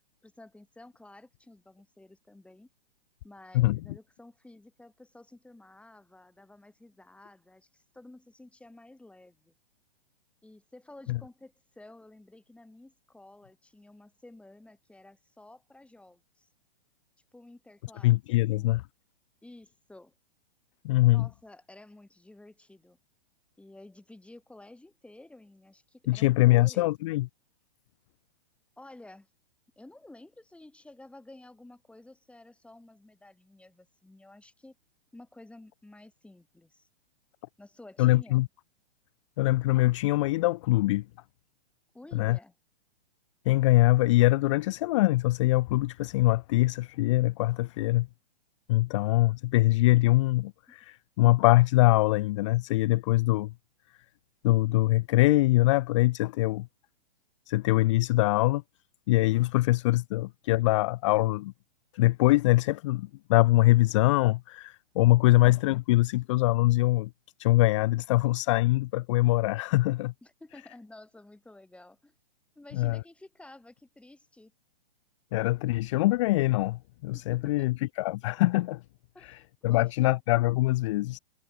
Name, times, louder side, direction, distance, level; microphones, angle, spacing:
voice 1, 0.2-2.7 3.2-9.5 10.4-16.5 17.3-18.8 19.4-20.1 21.1-23.0 23.6-26.9 28.8-29.3 29.8-34.7 35.1-36.9 37.6-38.5 41.9-42.5 70.2-72.1 72.5-74.5 77.1-77.7 79.1-80.2, left 2 dB, 5° left, 5.1 m, -52 dB
voice 2, 18.0-18.8 20.8-21.3 26.1-27.3 38.0-38.5 39.4-41.0 42.1-42.4 43.5-48.1 48.7-53.5 54.4-56.7 57.5-58.6 59.1-61.5 61.9-67.1 67.4-70.1 72.8-73.0 75.3-78.8 79.2-79.4 79.6-81.2, left 18 dB, 35° left, 0.4 m, -23 dB
hypercardioid pair, 120°, 30 cm